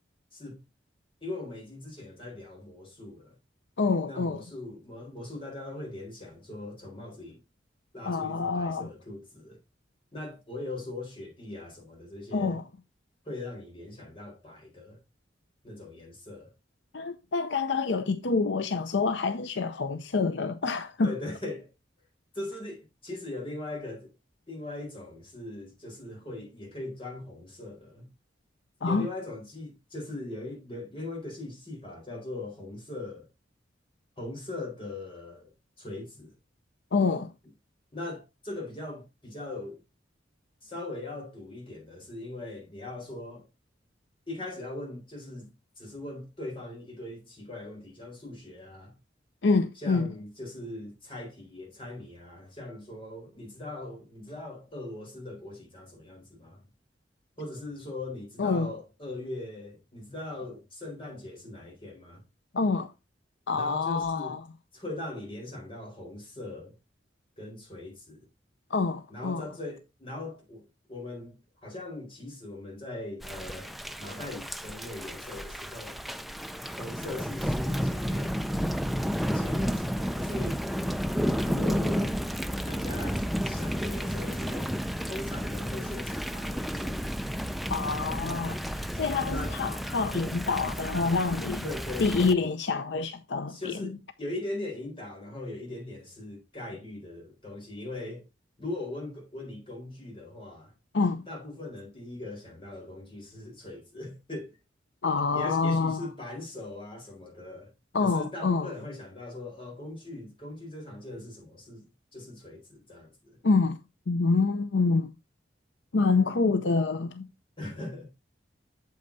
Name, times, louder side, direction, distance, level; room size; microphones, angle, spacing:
voice 1, 0.3-0.6 1.2-3.3 4.0-7.4 7.9-9.6 10.1-12.6 13.2-15.0 15.6-16.5 21.0-21.7 22.3-24.1 24.5-28.1 28.8-33.3 34.2-35.5 35.8-36.3 37.9-39.8 40.6-43.5 44.3-48.9 49.8-56.6 57.4-62.2 63.5-64.3 64.7-66.7 67.4-68.3 69.1-70.6 70.9-76.0 76.7-78.4 79.3-80.6 81.4-82.2 82.6-84.7 85.1-87.0 89.3-89.5 91.6-92.4 93.5-98.3 98.6-100.7 101.3-104.6 105.3-107.7 108.0-111.9 112.1-113.4 117.6-118.1, left 2 dB, 30° left, 4.4 m, -40 dB
voice 2, 3.8-4.4 8.0-8.9 12.3-12.6 16.9-21.1 28.8-29.1 36.9-37.3 49.4-50.1 58.4-58.7 62.5-62.9 63.5-64.4 68.7-69.4 87.7-91.6 92.0-93.9 100.9-101.2 105.0-106.0 107.9-108.7 113.4-113.8 114.1-115.1 115.9-117.3, left 4 dB, 70° left, 0.6 m, -27 dB
Thunder / Rain, 73.2-92.3, equal, ahead, 0.4 m, -32 dB
8.5 x 7.8 x 2.7 m
head